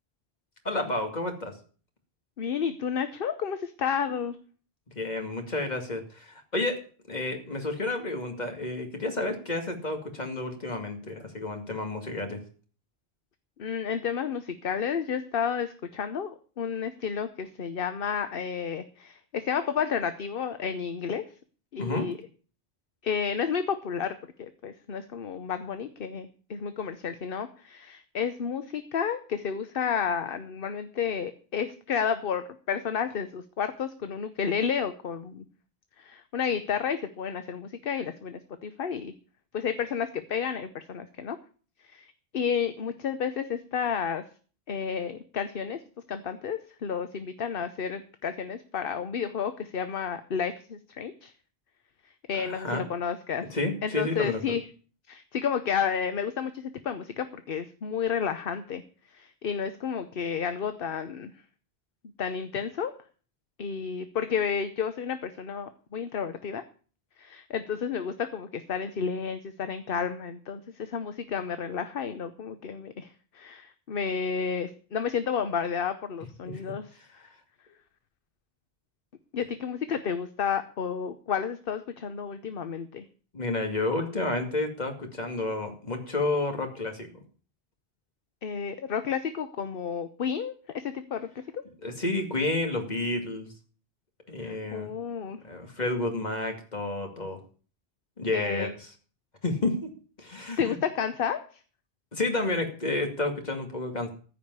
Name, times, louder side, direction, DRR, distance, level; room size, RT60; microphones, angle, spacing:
voice 1, 0.6-1.5 5.0-6.8 7.1-12.4 21.8-22.1 52.4-52.9 53.5-54.4 76.5-76.6 83.3-87.1 91.8-93.5 94.3-94.9 95.4-97.4 98.2-98.9 99.4-99.9 100.2-100.8 102.1-104.1, left 2 dB, 45° left, 4 dB, 2.3 m, -30 dB
voice 2, 2.4-4.4 13.6-21.2 21.7-22.2 23.0-35.4 36.0-39.1 39.5-41.4 41.9-44.2 44.7-45.8 46.1-51.3 52.3-53.5 53.8-54.6 55.1-58.8 59.1-61.3 62.2-62.9 63.6-66.6 67.2-73.1 73.3-76.9 79.3-83.0 88.4-91.3 91.5-91.6 94.4-95.4 98.3-98.7 100.6-101.4, left 7 dB, 60° left, 10 dB, 1.0 m, -31 dB
15.0 x 5.1 x 9.5 m, 0.41 s
omnidirectional pair, 1.1 m